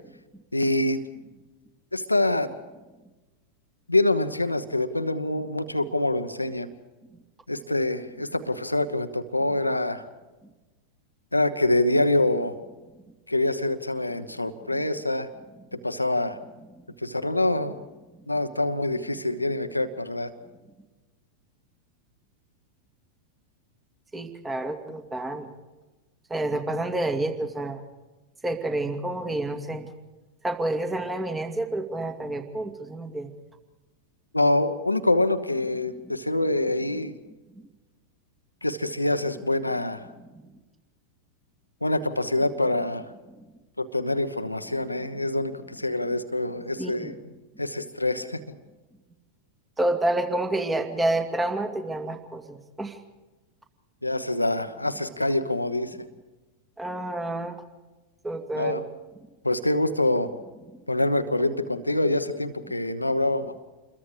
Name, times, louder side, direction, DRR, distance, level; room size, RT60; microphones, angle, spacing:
voice 1, 0.5-1.0 1.9-2.5 3.9-6.7 7.5-10.1 11.3-12.6 13.3-15.3 15.7-16.4 17.0-17.8 18.3-20.3 34.3-37.1 38.6-40.0 41.8-43.0 43.8-47.1 47.6-48.4 54.0-56.0 58.6-58.8 59.4-60.3 60.9-63.5, left 2 dB, 85° left, 9 dB, 1.2 m, -25 dB
voice 2, 24.1-25.5 26.3-27.8 28.4-29.9 30.4-33.4 36.0-36.2 40.2-40.4 43.4-43.5 44.7-44.8 46.8-47.2 49.8-53.0 56.8-57.6 58.2-58.8 62.7-62.8, right 1 dB, 10° right, 7 dB, 2.4 m, -29 dB
28.5 x 22.5 x 4.9 m, 1.2 s
figure-of-eight pair, 90°, 0 cm